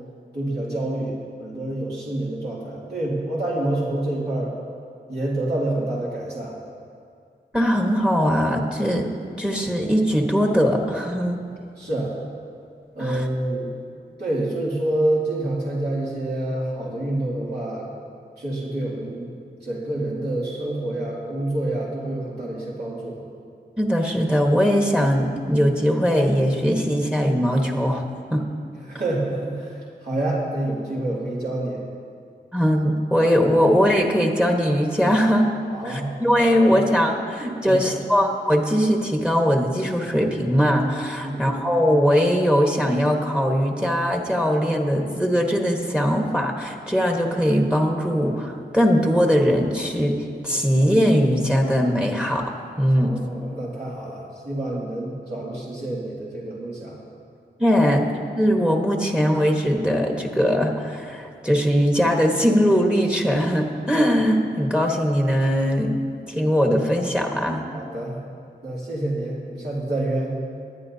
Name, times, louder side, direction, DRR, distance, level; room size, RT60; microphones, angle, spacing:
voice 1, 0.3-4.5 5.1-6.6 11.8-12.1 12.9-13.7 14.2-17.9 18.4-19.3 19.6-23.2 28.9-31.8 35.7-36.1 36.6-36.8 37.6-37.8 41.2-41.5 52.9-57.0 57.7-58.0 67.7-68.2 68.6-70.3, right 1 dB, 65° right, -8 dB, 2.7 m, -27 dB
voice 2, 7.5-9.1 9.4-11.4 13.0-13.3 23.8-28.0 28.3-28.5 32.5-35.5 35.8-52.4 52.8-53.1 57.6-58.0 58.3-66.0 66.3-67.6, equal, 5° right, 1 dB, 1.4 m, -20 dB
22.0 x 9.2 x 2.8 m, 2.2 s
cardioid pair, 50°, 18 cm